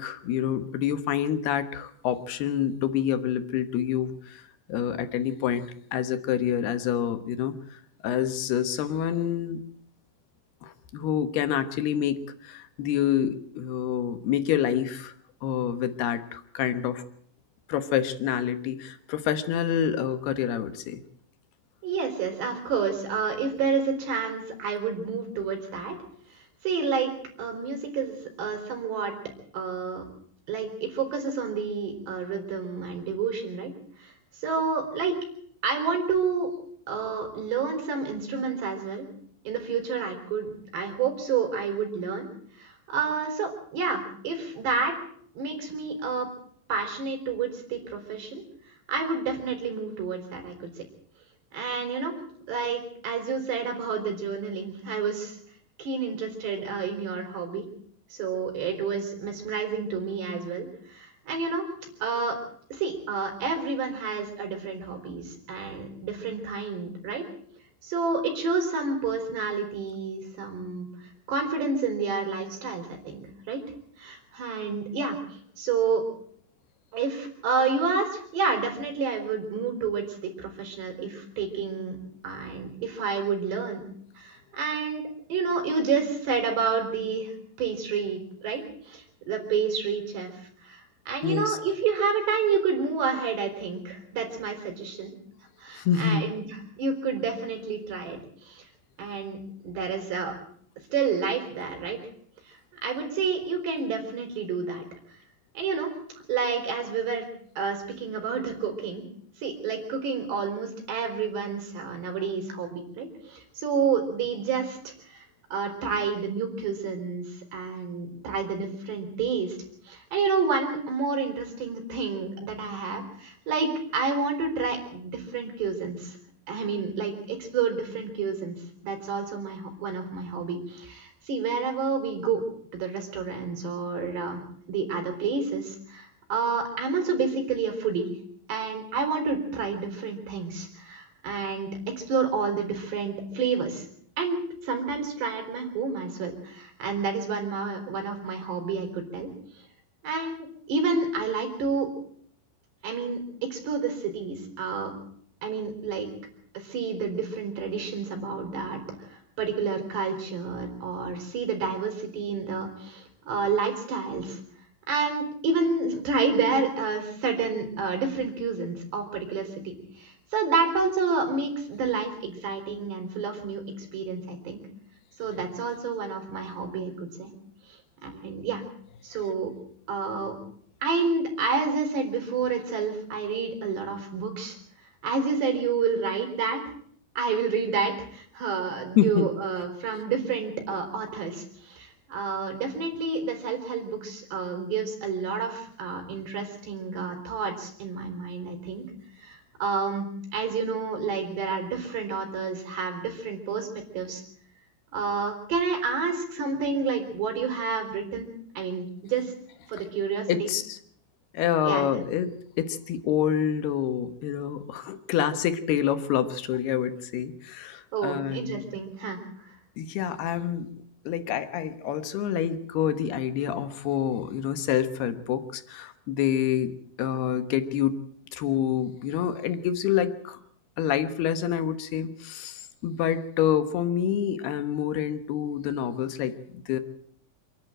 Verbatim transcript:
you know, do you find that option to be available to you uh, at any point as a career, as a, you know, as uh, someone who can actually make the uh, make your life uh, with that kind of professionality, professional uh, career, I would say. Yes, yes, of course. Uh, if there is a chance, I would move towards that. See, like uh, music is uh, somewhat uh, like it focuses on the uh, rhythm and devotion, right? So, like, I want to uh, learn some instruments as well. In the future, I could, I hope so, I would learn. Uh, so, yeah, if that makes me uh, passionate towards the profession, I would definitely move towards that, I could say. And you know, like as you said about the journaling, I was keen interested uh, in your hobby. So it was mesmerizing to me as well. And you know, uh, see, uh, everyone has a different hobbies and different kind, right? So it shows some personality, some confidence in their lifestyles, I think, right? And yeah, so if uh, you asked, yeah, definitely I would move towards the professional if taking and if I would learn. And you know, you just said about the pastry, right? The pastry chef. And you know, Yes. if you have a time, you could move ahead, I think. That's my suggestion. And you could definitely try it. And there is a still life there, right? I would say you can definitely do that. And you know, like as we were uh, speaking about the cooking, see, like cooking almost everyone's uh, nowadays hobby, right? So they just uh, try the new cuisines and try the different taste. And you know, one more interesting thing that I have, like I want to try different cuisines. I mean, like explore different cuisines. That's also my ho- one of my hobby. See, wherever we go to the restaurants or uh, the other places, uh, I'm also basically a foodie and I want to try different things and explore all the different flavors and sometimes try at my home as well. And that is one, my, one of my hobby, I could tell. And even I like to, I mean, explore the cities. Uh, I mean, like, see the different traditions about that particular culture or see the diversity in the uh, lifestyles and even try their uh, certain uh, different cuisines of particular city. So that also makes the life exciting and full of new experience, I think. So that's also one of my hobby, I could say. And yeah, so uh, and as I said before itself, I read a lot of books. As you said, you will write that. I will read that uh, you, uh, from different uh, authors. Uh, definitely, the self-help books uh, gives a lot of uh, interesting uh, thoughts in my mind, I think. Um, as you know, like there are different authors have different perspectives. Uh, can I ask something like what you have written? I mean, just for the curiosity. It's Yeah, uh, just, it, it's the old, uh, you know, classic tale of love story, I would say. oh, And interesting. Huh. yeah, I'm like I, I also like uh, the idea of uh, you know, self-help books. They uh, get you through, you know, it gives you like a life lesson, I would say. But uh, for me, I'm more into the novels, like the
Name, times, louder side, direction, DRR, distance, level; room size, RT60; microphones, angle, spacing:
voice 1, 0.0-4.4 4.7-9.6 10.6-15.1 15.4-17.0 17.7-21.0 91.2-91.6 95.8-96.3 189.0-189.3 210.3-210.8 211.3-218.6 219.8-220.8 221.1-228.0 228.3-230.4 230.8-236.8, left 9 dB, 70° left, 10 dB, 3.0 m, -27 dB
voice 2, 21.8-26.0 26.6-27.1 27.4-29.2 29.5-30.0 30.5-33.7 34.0-34.1 34.4-35.2 35.6-36.5 36.9-39.1 39.5-42.3 42.6-45.0 45.4-46.3 46.7-48.4 48.9-50.7 51.5-52.1 52.5-55.4 55.8-57.7 58.1-61.7 62.0-62.4 62.7-67.3 67.8-70.9 71.3-73.6 74.0-76.0 76.9-82.0 82.2-83.8 84.2-87.3 87.6-90.3 90.6-95.1 95.6-98.6 99.0-99.4 99.6-100.3 100.9-102.0 102.5-104.8 105.6-105.9 106.3-107.3 107.6-109.0 109.4-115.2 115.5-117.3 117.5-119.6 119.9-126.2 126.5-128.6 128.8-132.4 132.7-134.4 134.7-138.1 138.5-141.7 142.1-143.9 144.2-144.4 144.6-149.3 150.0-151.9 152.8-154.9 155.4-156.1 156.5-164.4 164.9-174.6 175.2-177.3 178.0-178.6 179.0-179.5 179.9-180.4 180.8-184.6 185.0-186.6 187.2-198.9 199.2-200.1 200.3-203.7 203.9-204.2 204.9-208.3 208.6-209.3 209.7-210.5 211.6-212.0 217.9-219.5, right 5 dB, 70° right, 4 dB, 6.0 m, -29 dB
27.5 x 11.5 x 8.8 m, 0.63 s
omnidirectional pair, 5.2 m